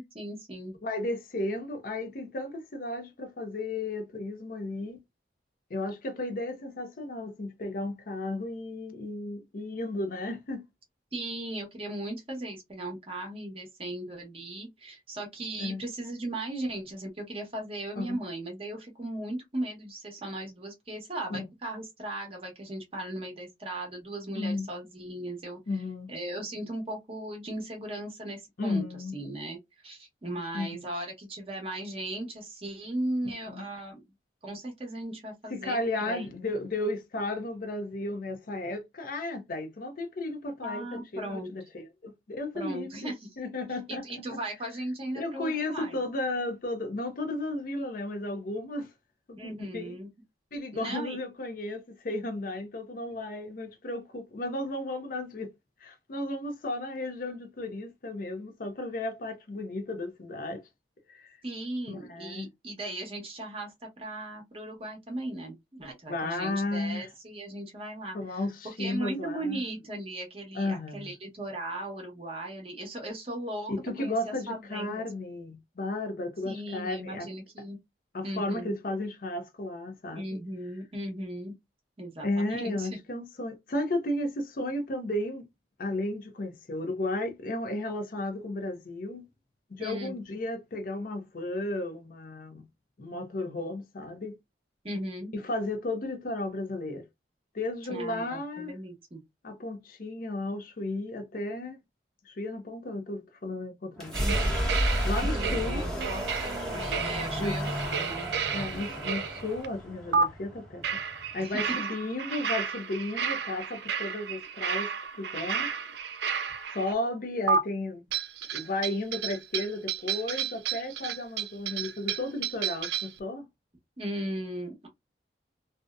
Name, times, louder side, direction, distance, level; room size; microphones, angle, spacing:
voice 1, 0.0-0.8 11.1-25.6 26.1-28.8 29.1-29.6 29.8-34.0 34.4-35.8 36.1-36.3 40.6-41.5 42.5-43.3 43.9-46.0 49.4-50.1 50.7-51.2 61.4-73.7 74.0-75.0 76.4-77.8 78.2-78.8 80.1-81.5 82.0-82.9 89.8-90.2 94.8-95.3 97.9-99.2 105.2-108.3 111.4-111.8 124.0-124.9, right 1 dB, 35° right, 0.9 m, -37 dB
voice 2, 0.8-5.0 5.7-10.6 15.6-15.8 18.0-18.2 21.3-21.4 24.3-24.7 25.7-26.1 28.6-29.2 30.5-30.8 33.2-33.7 35.5-44.4 45.2-48.9 49.3-49.9 50.5-55.5 55.8-60.6 61.1-61.4 61.9-62.5 66.1-67.1 68.1-69.6 70.5-71.1 73.7-77.3 78.1-80.4 82.2-85.4 85.8-89.3 89.7-92.6 93.0-94.3 95.3-97.0 97.5-98.7 99.4-101.8 102.3-104.2 105.0-105.9 107.4-107.6 108.5-115.7 116.7-118.0 118.5-123.5, left 2 dB, 50° left, 0.5 m, -34 dB
sound 1, 103.9-111.7, equal, 5° left, 0.7 m, -32 dB
sound 2, 104.1-109.7 110.1-110.2 110.8-116.9 117.5-117.6 118.1-123.2, right 6 dB, 70° right, 0.4 m, -32 dB
2.6 x 2.0 x 2.3 m
head